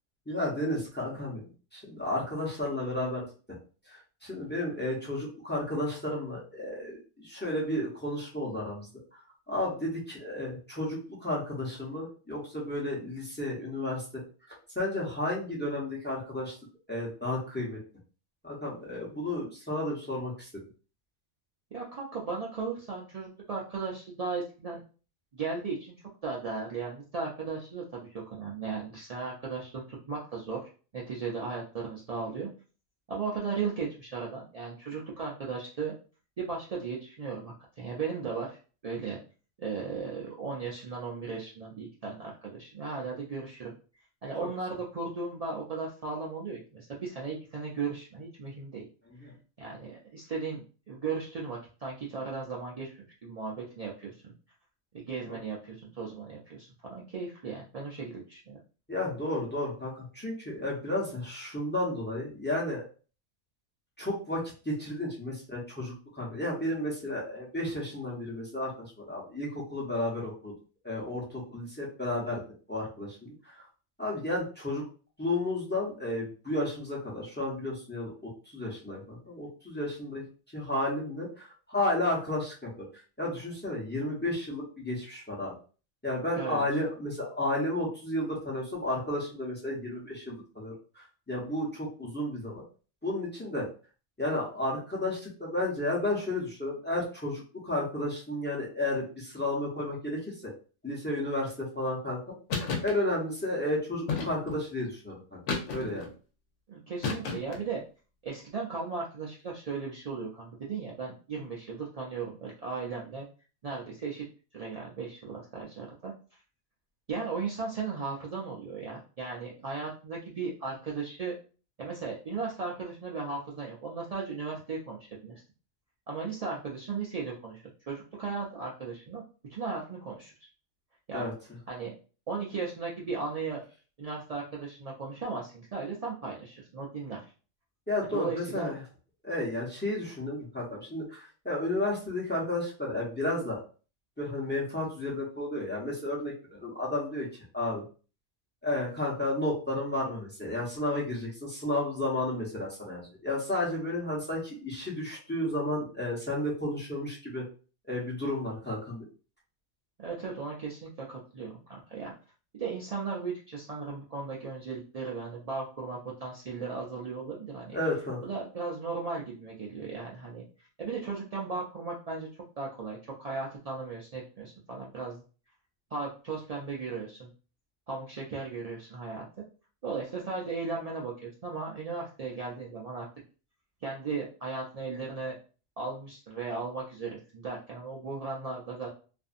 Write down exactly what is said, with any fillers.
Ya Deniz kankam, şimdi arkadaşlarla beraberdik de. Şimdi benim e, çocukluk arkadaşlarımla e, şöyle bir konuşma oldu aramızda. Abi dedik, e, çocukluk arkadaşı mı yoksa böyle lise, üniversite? Sence hangi dönemdeki arkadaşlık e, daha kıymetli? Kankam, e, bunu sana da bir sormak istedim. Ya kanka bana kalırsa çocukluk arkadaşlığı daha eskiden geldiği için çok daha değerli. Yani lise arkadaşlığı da tabii çok önemli. Yani lise arkadaşlığını tutmak da zor. Neticede hayatlarımız dağılıyor. Ama o kadar yıl geçmiş aradan. Yani çocukluk arkadaşlığı bir başka diye düşünüyorum hakikaten. Ya benim de var böyle eee on yaşından on bir yaşından bir iki tane arkadaşım. Ve hala da görüşürüm. Hani Çok güzel. onlarla kurduğum bağ o kadar sağlam oluyor ki. Mesela bir sene iki sene görüşme hiç mühim değil. Yani istediğin görüştüğün vakit sanki hiç aradan zaman geçmemiş gibi muhabbetini yapıyorsun. E, Gezmeni yapıyorsun, tozmanı yapıyorsun falan. Keyifli yani. Ben o şekilde düşünüyorum. Ya doğru doğru kankam. Çünkü e, biraz da şundan dolayı yani çok vakit geçirdiğin için mesela çocukluk hani ya benim mesela beş yaşından beri mesela arkadaş var abi. İlkokulu beraber okuduk. E, ortaokul, lise hep beraberdi bu arkadaşımla. Abi yani çocukluğumuzdan e, bu yaşımıza kadar şu an biliyorsun ya otuz yaşındayım kanka. otuz yaşındaki halimle hala arkadaşlık yapıyorum. Ya düşünsene yirmi beş yıllık bir geçmiş var abi. Yani ben Evet. aile mesela ailemi otuz yıldır tanıyorsam arkadaşım da mesela yirmi beş yıldır tanıyorum. Ya bu çok uzun bir zaman. Bunun için de yani arkadaşlık da bence yani ben şöyle düşünüyorum. Eğer çocukluk arkadaşlığın yani eğer bir sıralama koymak gerekirse lise, üniversite falan kanka. En önemlisi e, çocukluk arkadaşı diye düşünüyorum kanka. Öyle yani. Kesinlikle ya bir de eskiden kalma arkadaşlıklar şöyle bir şey oluyor kanka dedin ya ben yirmi beş yıldır tanıyorum belki ailemle neredeyse eşit bir süre yani beş yıl var sadece arada. Yani o insan senin hafızan oluyor ya. Yani hayatındaki bir arkadaşı ya mesela üniversite arkadaşında bir hafızan yok. Onunla sadece üniversiteyi konuşabilirsin. Ama lise arkadaşın liseyi de konuşur. Çocukluk hayat arkadaşınla bütün hayatını konuşursun. Yani Evet. hani on iki yaşındaki bir anıyı üniversite arkadaşınla konuşamazsın ki sadece sen paylaşırsın. O dinler. Ya Ya doğru. dolayısıyla Mesela e, yani şeyi düşündüm kankam. Şimdi ya üniversitedeki arkadaşlıklar yani biraz da böyle hani menfaat üzerine kuruluyor. Yani mesela örnek veriyorum. Adam diyor ki abi evet kanka notların var mı mesela? Yani sınava gireceksin. Sınav zamanı mesela sana yazıyor. Yani sadece böyle hani sanki işi düştüğü zaman e, sen de konuşuyormuş gibi e, bir durum var kanka. evet evet ona kesinlikle katılıyorum kanka ya. Bir de insanlar büyüdükçe sanırım bu konudaki öncelikleri ve hani bağ kurma potansiyelleri azalıyor olabilir. Hani Evet bu kanka. da biraz normal gibime geliyor yani hani. E bir de çocukken bağ kurmak bence çok daha kolay. Çok hayatı tanımıyorsun, etmiyorsun falan. Biraz pa- toz pembe görüyorsun. Pamuk şeker görüyorsun hayatı. Dolayısıyla sadece eğlenmene bakıyorsun ama üniversiteye geldiğin zaman artık kendi hayatını ellerine almışsın veya almak üzeresin derken o buhranlar da zaten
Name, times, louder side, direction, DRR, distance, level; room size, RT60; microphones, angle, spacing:
voice 1, 0.3-3.2 3.9-9.2 9.5-14.2 14.5-16.6 16.9-17.8 18.4-20.5 44.4-44.5 49.2-49.3 55.3-55.4 58.9-62.8 64.0-64.4 64.6-68.7 69.0-70.5 70.8-72.4 72.7-73.7 74.0-74.8 75.2-80.2 80.5-82.9 83.2-85.5 86.0-92.6 93.0-93.7 94.2-100.5 100.8-105.4 105.7-106.1 131.1-131.3 137.9-138.8 139.2-143.6 144.2-147.3 147.5-147.8 148.6-157.4 157.9-159.0 167.7-168.3, left 1 dB, 10° left, -4 dB, 0.7 m, -32 dB
voice 2, 21.7-24.8 25.3-26.0 26.2-32.5 33.1-35.9 36.4-39.2 39.6-43.7 44.2-48.9 49.6-54.3 54.9-58.6 86.4-86.6 106.7-107.8 108.2-113.3 113.6-114.3 114.5-116.1 117.1-121.3 121.8-125.4 126.1-129.2 129.5-130.3 131.1-131.3 131.7-131.9 132.3-133.6 134.0-137.2 138.1-138.7 160.0-162.1 162.5-167.8 168.2-170.4 170.8-172.3 172.6-175.2 175.9-177.3 177.9-179.2 179.8-183.1 183.8-185.3 185.8-188.9, right 4 dB, 70° right, -3 dB, 0.3 m, -36 dB
Books Falling, 102.5-102.9 104.1-104.6 105.5-106.1 107.0-107.7, left 4 dB, 75° left, 1.0 m, -32 dB
2.5 x 2.5 x 2.4 m, 0.36 s
omnidirectional pair, 1.3 m